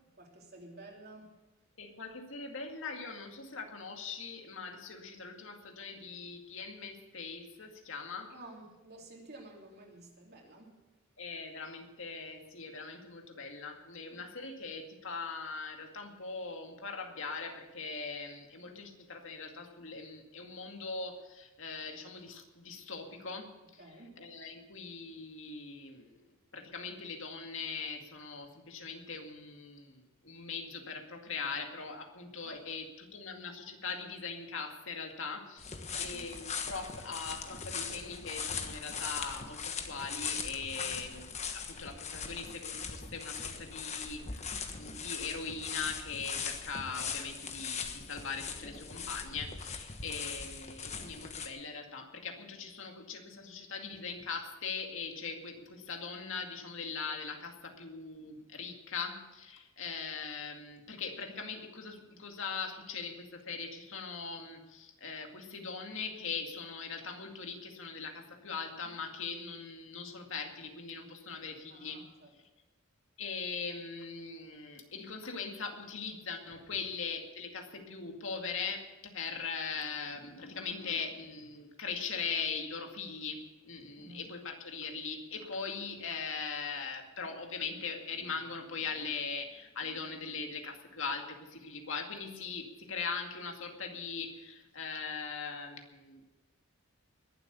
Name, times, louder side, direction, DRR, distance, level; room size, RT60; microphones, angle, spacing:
voice 1, 0.1-1.4 8.3-10.7 14.1-14.2 23.8-24.2 32.4-32.6 35.7-36.3 40.7-41.0 50.0-50.1 50.3-50.4 71.7-72.3 84.0-84.2, right 2 dB, 45° right, 0 dB, 3.2 m, -52 dB
voice 2, 1.8-8.4 11.2-23.8 24.2-26.2 26.5-72.0 73.2-96.2, left 5 dB, 60° left, 3 dB, 2.2 m, -41 dB
sound 1, 35.6-51.5, left 6 dB, 30° left, 1.3 m, -40 dB
21.0 x 7.9 x 6.9 m, 1.1 s
head